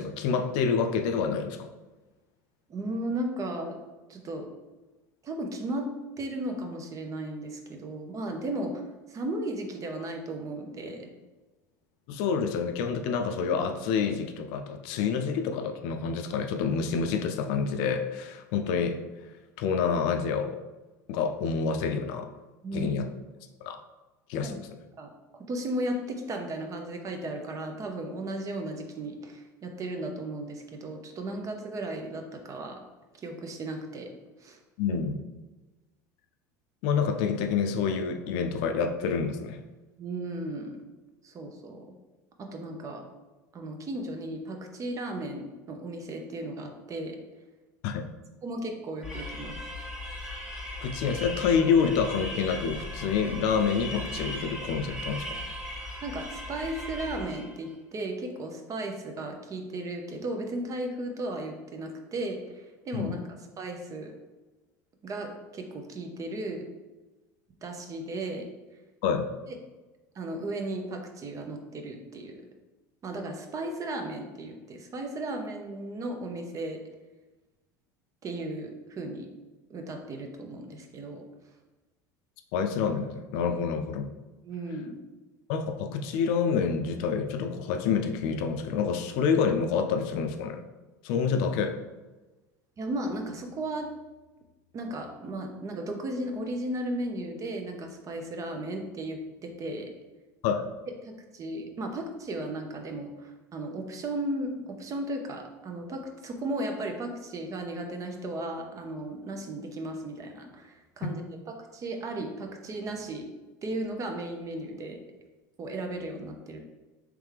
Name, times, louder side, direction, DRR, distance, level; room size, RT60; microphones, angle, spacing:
voice 1, 0.0-1.7 12.1-19.0 19.6-20.6 21.1-22.3 22.7-23.1 23.6-23.8 24.3-24.6 34.8-35.2 36.8-39.6 47.8-48.0 50.8-55.3 62.9-63.1 69.0-69.3 82.5-84.1 85.5-90.6 91.0-91.7 100.4-100.6 111.0-111.1, left 6 dB, 65° left, 5 dB, 0.4 m, -27 dB
voice 2, 2.7-3.8 4.1-4.5 5.2-5.9 6.2-8.8 9.1-11.1 22.6-22.9 24.4-24.6 25.0-32.8 33.2-34.1 34.4-34.6 34.9-35.0 40.0-40.8 41.2-42.0 42.4-43.0 43.5-47.2 48.4-49.6 56.0-63.2 63.6-64.1 65.0-66.7 67.6-68.5 70.1-72.4 73.0-76.8 78.2-79.3 79.7-81.2 84.4-85.0 92.8-93.9 94.7-99.9 101.0-111.2 111.7-113.3 113.6-115.0 115.6-116.6, right 1 dB, 35° right, 4 dB, 0.7 m, -35 dB
sound 1, 49.0-57.6, left 1 dB, 5° right, 1.1 m, -38 dB
3.4 x 3.2 x 3.3 m, 1.2 s
hypercardioid pair, 85°, 9 cm